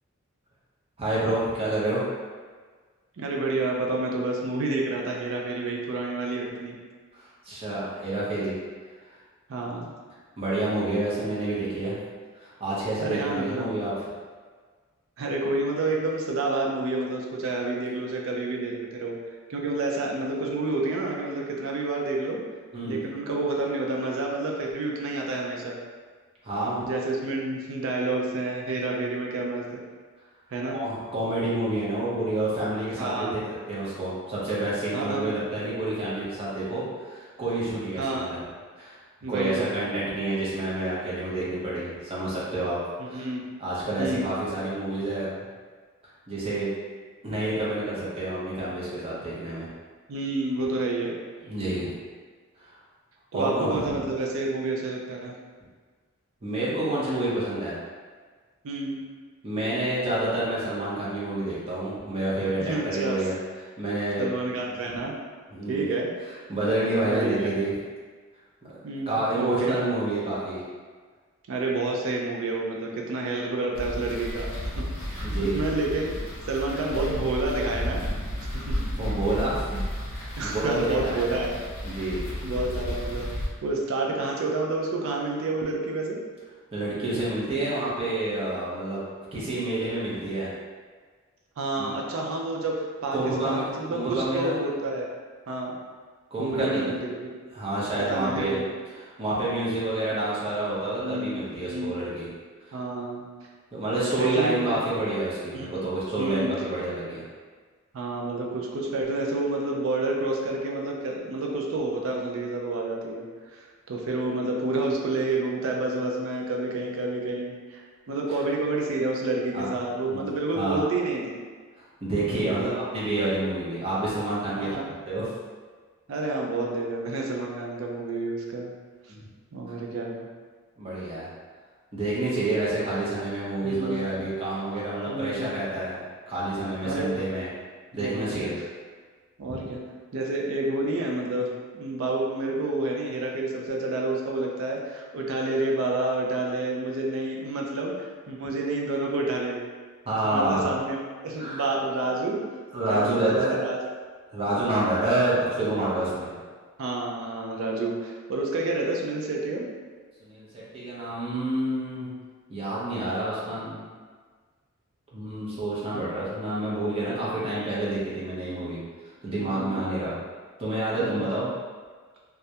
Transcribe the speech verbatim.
Hi bro, क्या कर रहे हो? अरे बढ़िया। आप बताओ। मैं तो बस मूवी देख रहा था, हेरा फेरी, वही पुरानी वाली अपनी। अच्छा, हेरा फेरी। हाँ। बढ़िया मूवी है, वैसे मैंने भी देखी है। आज कैसे अरे देख हाँ, ली ये मतलब। मूवी आप? अरे कोई नहीं, मतलब एकदम सदाबहार मूवी है। मतलब उसको चाहे अभी देख लो, चाहे कभी भी देखते रहो। क्योंकि मतलब ऐसा, मतलब कुछ मूवी होती है ना कि मतलब कितना भी बार देख लो, हम्म। लेकिन उनका वो खत्म नहीं होता मजा। मतलब फिर भी उतना ही आता है हमेशा। हाँ। जैसे उसमें डायलॉग्स हैं हेरा फेरी में, क्या मस्त है ना। कॉमेडी मूवी है ना वो पूरी, और फैमिली के साथ भी हाँ देख सकते हैं उसको। सबसे बेस्ट सीन तो हाँ मेरे को ये हाँ लगता है कि पूरी फैमिली के साथ देखो। कोई इशू नहीं है इसके हाँ। अंदर। कोई वही ऐसा वही। कंटेंट नहीं है जिसमें हमें अकेले में देखनी पड़े, समझ सकते हो आप। हम्म आजकल ऐसी हम्म। काफ़ी सारी मूवीज़ है जिसे नहीं रिकमेंड कर सकते हम अपनी फैमिलीज के साथ देखने में। हम्म, वो तो है ही है। जी। तो और आपको कौन सा, मतलब ऐसे मूवी अच्छा लगता था? मेरे को कौन सी मूवी पसंद है? हम्म। मैंने ज़्यादातर मैं सलमान खान की मूवी देखता हूँ, मेरा फेवरेट एक्टर ही अच्छा, वही है। मैंने सलमान खान फैन, हाँ। ठीक हम्म, है। बजरंगी भाईजान बढ़िया देखी है। थी। का हम्म। क्या? इमोशनल मूवी है काफ़ी। अरे बहुत सही मूवी है वो। मतलब कितना हेल्प करता है उस लड़की का जी। उसमें, लेकिन सलमान खान बहुत भोला दिखाया है ना। वो बोला, बोला तो बहुत दिखाया भोला है। है। जी। बहुत ज्यादा मतलब। वो स्टार्ट कहाँ से होता है, मतलब उसको कहाँ मिलती है वो लड़की वैसे? लड़की उसे मिलती है वहाँ पे, अ, मतलब किसी मेले में मिलती है। हाँ अच्छा, हाँ वो जब कुंभ का मे- पाकिस्तान से मतलब कुंभ का कुछ तो मेला। होता है। हाँ। कुंभ कुंभ का का मेला नहीं। मिलती होगी। हाँ शायद पता वहाँ नहीं पे, फिर। वहाँ पे म्यूजिक वगैरह डांस वगैरह होता था, तभी हम्म मिलती है उसको वो हम्म। लड़की। हाँ। तो मतलब स्टोरी एक्चुअली लाइन काफ़ी बढ़िया है उसकी, मेरे को तो स्टोरी लाइन हम्म। काफ़ी बढ़िया लगी। हाँ मतलब कुछ कुछ कैरेक्टर ऐसे, वो मतलब बॉर्डर क्रॉस करके, मतलब क्या, मतलब कुछ तो होता है उस लड़की के साथ, वो आ जाती है। तो फिर वो मतलब पूरा उसको लेके घूमता है बस बस में, कभी कहीं कभी कहीं। मतलब कॉमेडी कॉमेडी सीन है उस लड़की के हाँ। साथ। वो मतलब बिल्कुल हाँ, बोलती ही नहीं थी। देखिए मतलब आपने भी ये वाली मूवी भी, आप भी सलमान खान के फैन हाँ। लगते हो। अरे हाँ, बहुत देखा मैंने सलमान खान का मूवी भी उसका। और क्या। बढ़िया है। देखनी चाहिए वैसे खाली समय में मूवीज हम्म वगैरह भी, काम वगैरह मतलब हम्म। प्रेशर रहता है। खाली समय में अरे संडे में देखना हाँ, चाहिए। और क्या। जैसे एक वो नहीं है मतलब, बाबू मेरे को वो है नहीं, हेरा फेरी सबसे अच्छा डायलॉग उसका वो लगता है। उठा ले रे बाबा उठा ले, मुझे नहीं मतलब, मुझे नहीं इन दोनों को उठा ले। मतलब हाँ। सामने बा, राजू, राजू सामने रहता वाला है। राजू। राजू नाम रहता है अक्षय कुमार का उसमें। हाँ हाँ राजू। और उसका क्या रहता है, सुनील शेट्टी का? सुनील शेट्टी का नाम याद नहीं आ रहा उसका। तुम सोचना पड़ रहा है, उसका नाम मैं भूल गया ना, काफी टाइम पहले देखी थी मैंने ये मूवी, तो दिमाग में आ नहीं हम्म। रहा। तुम्हें याद है? तुम बताओ।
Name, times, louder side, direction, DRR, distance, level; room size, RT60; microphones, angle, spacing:
voice 1, 1.0-2.0 7.1-8.6 9.1-9.2 10.4-12.0 12.3-13.9 22.7-23.0 26.4-26.9 30.7-33.4 33.7-38.4 38.8-39.0 39.3-42.8 43.1-43.3 43.6-45.3 46.3-46.7 47.2-49.7 51.4-51.9 52.6-52.8 53.3-54.0 56.4-57.8 59.4-63.4 63.8-64.3 64.7-64.9 65.5-65.9 66.5-67.8 69.1-70.6 75.2-75.6 78.4-78.6 78.9-79.8 80.1-81.3 81.8-82.2 86.7-90.5 91.8-92.0 93.1-93.6 93.9-94.6 96.3-96.9 97.5-98.6 99.2-102.3 102.6-102.8 103.7-107.2 119.5-119.7 120.1-120.2 120.5-120.8 121.8-125.3 129.1-129.2 130.8-131.3 131.9-137.5 137.9-138.5 139.5-139.6 150.1-150.7 151.4-151.6 152.7-153.6 154.3-156.3 160.2-162.1 162.5-163.8 165.1-170.2 170.6-171.5, right 2 dB, 25° right, -8 dB, 0.6 m, -28 dB
voice 2, 3.2-6.8 9.5-9.9 13.0-13.6 15.2-19.2 19.5-22.4 22.9-25.8 26.8-29.7 30.5-30.8 33.0-33.3 34.9-35.3 38.0-38.3 39.2-39.7 43.0-43.4 44.0-44.3 50.1-51.2 53.3-55.3 58.6-59.0 62.7-63.1 64.2-65.1 65.7-66.1 67.0-67.5 68.8-69.8 71.5-74.5 74.8-76.1 76.5-78.0 78.5-78.8 80.4-81.5 82.4-86.2 91.6-93.2 93.4-95.1 95.5-95.8 96.4-97.3 98.0-98.5 101.0-101.4 101.7-102.0 102.7-103.2 104.2-104.8 105.5-105.7 106.2-106.5 107.9-121.4 122.4-122.7 124.6-124.9 126.1-128.7 129.5-130.3 133.6-134.1 135.1-135.5 136.8-137.2 137.9-138.5 139.4-139.8 140.1-149.6 150.2-152.4 152.9-153.8 154.5-154.7 156.8-159.7 165.9-166.0 169.3-169.8 171.0-171.3, right 2 dB, 75° right, -1 dB, 0.4 m, -29 dB
sound 1, 73.7-83.5, equal, 85° left, 0.5 m, -33 dB
2.3 x 2.1 x 2.7 m, 1.5 s
head